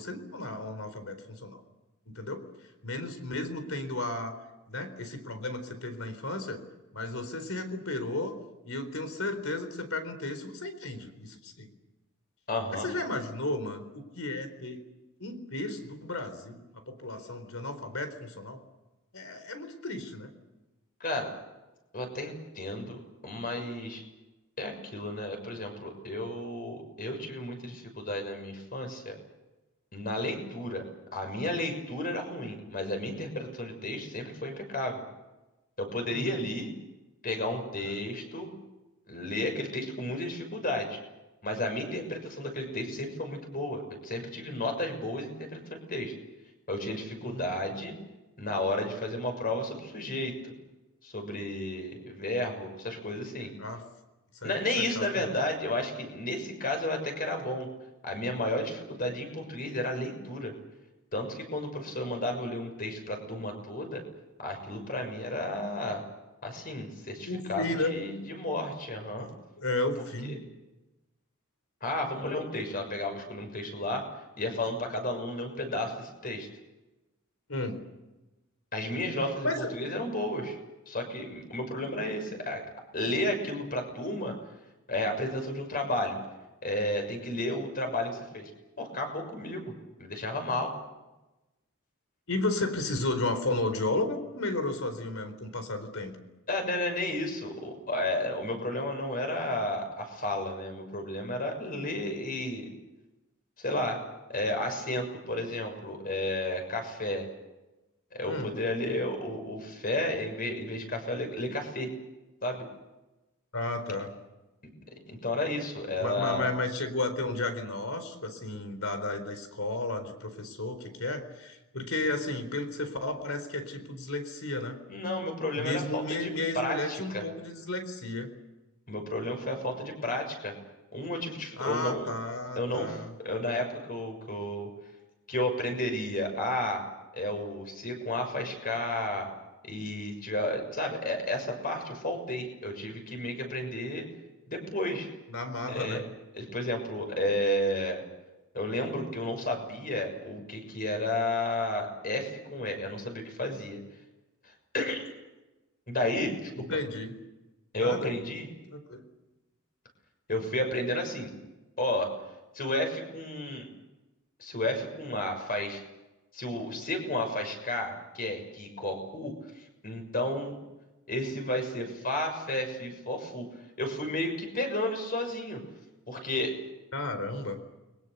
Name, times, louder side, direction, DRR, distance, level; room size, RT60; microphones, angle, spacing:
voice 1, 0.0-1.6 2.1-2.4 2.8-4.3 4.7-6.6 6.9-8.4 8.6-11.7 12.7-14.9 15.2-18.6 19.1-20.3 36.1-36.4 37.9-38.0 47.2-47.5 53.6-53.8 54.4-55.4 67.3-67.9 69.2-70.4 77.5-77.8 79.4-79.7 92.3-96.2 108.3-108.5 113.5-114.1 116.0-124.8 125.6-128.3 131.6-133.1 145.3-146.0 156.6-157.1 157.8-158.1 158.7-159.0 176.9-177.6, left 2 dB, 70° left, 9 dB, 4.2 m, -33 dB
voice 2, 12.5-12.9 21.0-21.3 21.9-24.0 24.6-29.1 29.9-30.9 31.1-35.0 35.8-36.7 37.2-38.5 39.1-41.0 41.4-46.1 46.7-48.0 48.4-50.5 51.0-53.5 54.4-57.7 58.0-60.5 61.1-64.0 64.4-66.0 66.4-69.3 70.2-70.4 71.8-74.1 74.4-76.5 78.7-80.6 80.9-82.6 82.9-84.4 84.9-86.2 86.6-88.5 88.8-89.7 90.0-90.7 96.5-102.7 103.6-104.0 104.3-107.3 108.1-111.9 112.4-112.7 113.9-114.0 115.1-116.5 124.9-127.2 128.9-130.5 130.9-132.1 132.6-133.0 133.2-134.7 135.3-136.8 137.1-139.3 139.6-144.1 144.5-145.1 145.7-146.0 146.3-148.0 148.5-153.8 154.4-155.0 155.9-156.7 157.7-158.5 160.3-161.3 161.8-162.1 162.5-163.7 164.4-165.8 166.3-170.5 171.1-175.6 176.1-176.6, left 1 dB, 40° left, 5 dB, 6.5 m, -32 dB
29.5 x 23.0 x 6.9 m, 1.0 s
head